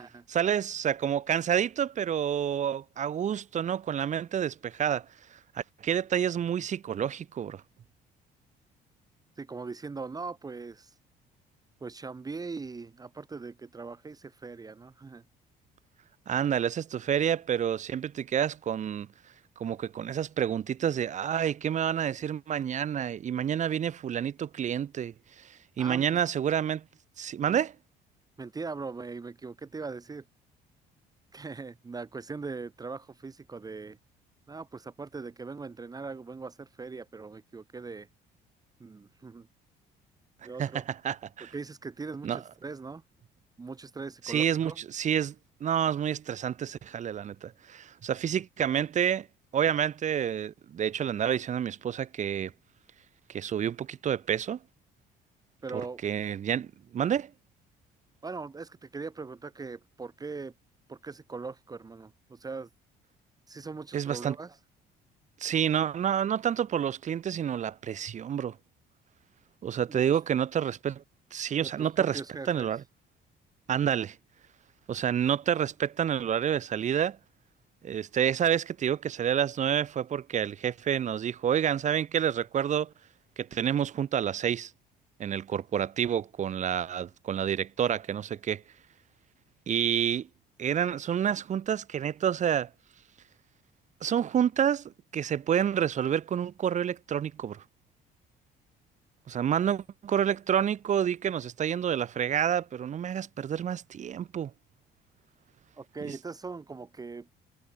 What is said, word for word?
Ajá. Sales, o sea, como cansadito, pero a gusto, ¿no? Con la mente despejada. Aquí detalle es muy psicológico, bro. Sí, como diciendo, no, pues, pues chambeé y aparte de que trabajé hice feria, ¿no? Ándale, haces tu feria, pero siempre te quedas con, como que con esas preguntitas de, ay, ¿qué me van a decir mañana? Y mañana viene fulanito cliente. Y Ah, mañana seguramente, ¿sí? ¿Mande? mentira, bro, me, me equivoqué, te iba a decir que la cuestión de trabajo físico de, no, pues aparte de que vengo a entrenar algo, vengo a hacer feria, pero me equivoqué de, de otro. Porque dices que tienes mucho No, estrés, ¿no? Mucho estrés sí es psicológico. mucho, sí es, no, es muy estresante ese jale, la neta. O sea, físicamente, obviamente, de hecho le andaba diciendo a mi esposa que, que subí un poquito de peso, Pero porque ya, ¿mande? bueno, es que te quería preguntar que por qué, por qué psicológico, hermano. O sea, sí son muchos Es bastante, problemas. sí, no, no, no tanto por los clientes, sino la presión, bro. O sea, te De digo tus, que no te respetan, sí, o de sea, tus no te propios respetan el horario. jefes. Ándale. O sea, no te respetan el horario de salida. Este, esa vez que te digo que salí a las nueve fue porque el jefe nos dijo, oigan, ¿saben qué? Les recuerdo que tenemos junta a las seis en el corporativo con la, con la directora, que no sé qué. Y eran, son unas juntas que neta, o sea, son juntas que se pueden resolver con un correo electrónico, bro. O sea, manda un correo electrónico, di que nos está yendo de la fregada, pero no me hagas perder más tiempo. Ok, Y es- estas son como que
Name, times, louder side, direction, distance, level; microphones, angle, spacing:
voice 1, 0.3-5.0 5.3-7.6 16.3-19.1 19.6-26.8 27.2-27.7 40.6-41.5 42.2-42.4 44.2-45.3 45.6-49.3 49.5-52.5 53.3-54.6 55.7-57.3 63.9-64.4 65.4-68.6 69.6-71.0 71.3-72.2 72.5-72.8 73.7-74.2 74.9-77.2 77.8-82.9 83.4-84.7 85.2-88.6 89.7-90.3 90.6-92.7 94.0-97.6 99.3-104.5 106.1-106.2, right 9 dB, 45° right, 1.4 m, -29 dB
voice 2, 9.4-10.9 11.8-15.2 25.8-26.2 27.5-27.6 28.4-30.3 31.3-34.0 34.5-38.1 38.8-39.5 40.4-40.8 41.4-43.0 43.6-44.8 55.6-56.0 58.2-60.5 60.9-62.7 63.5-64.6 69.9-70.2 71.6-72.7 105.8-107.3, right 4 dB, 20° right, 1.6 m, -40 dB
cardioid pair, 110°, 17 cm